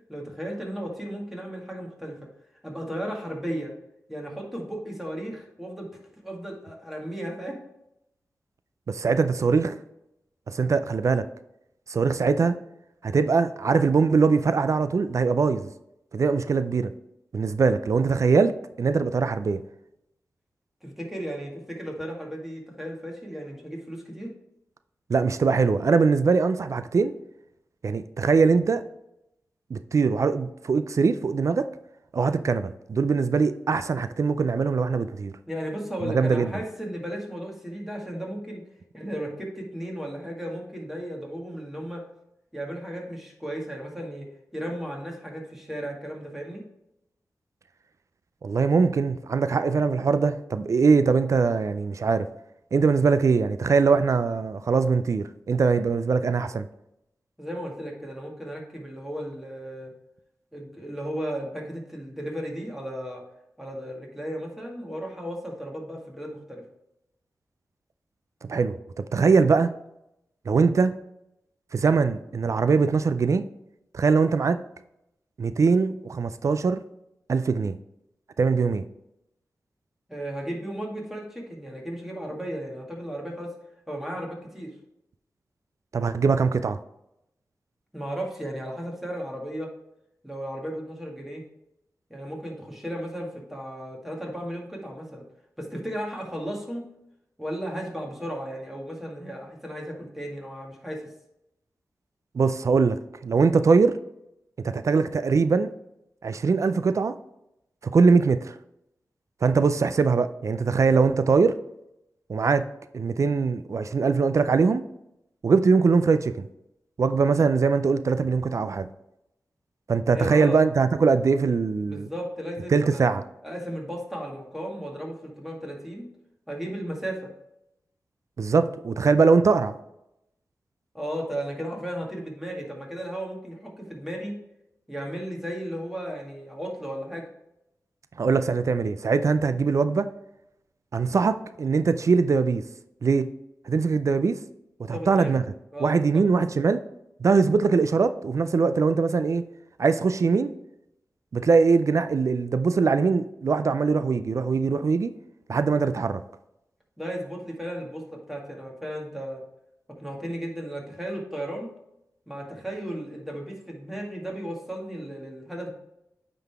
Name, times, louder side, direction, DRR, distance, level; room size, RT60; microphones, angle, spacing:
voice 1, 0.1-2.2 2.6-3.7 4.1-5.9 6.2-7.6 20.8-24.3 35.5-38.6 38.9-42.1 42.5-44.3 44.5-46.6 57.4-59.9 60.5-63.2 63.6-66.6 80.1-83.5 83.9-84.7 87.9-89.7 90.2-91.4 92.1-95.2 95.6-96.8 97.4-101.1 120.1-120.6 121.9-123.0 123.4-126.1 126.5-127.3 130.9-134.4 134.9-137.3 144.9-145.3 145.7-146.2 157.0-159.4 160.0-161.7 162.3-165.7, equal, 5° right, -1 dB, 2.0 m, -35 dB
voice 2, 8.9-9.8 10.5-11.3 11.9-12.6 13.0-15.7 16.1-16.9 17.3-19.6 25.1-27.1 27.8-28.8 29.7-31.7 32.1-35.3 36.0-36.5 48.4-52.3 52.7-56.7 68.4-68.8 69.1-69.7 70.5-70.9 71.7-73.4 73.9-74.6 75.4-76.8 77.3-77.8 78.4-78.8 85.9-86.8 102.3-103.9 104.6-105.7 106.2-107.1 107.8-108.6 109.4-111.6 112.3-112.7 112.9-114.8 115.4-116.4 117.0-118.9 119.9-122.1 122.7-123.2 128.4-129.7 138.2-140.1 140.9-142.6 143.0-143.3 143.7-144.4 144.8-145.4 145.8-146.8 147.2-149.5 149.8-150.5 151.3-155.1 155.5-156.2, right 4 dB, 55° right, 11 dB, 0.4 m, -22 dB
9.1 x 3.9 x 3.5 m, 0.83 s
cardioid pair, 60°, 6 cm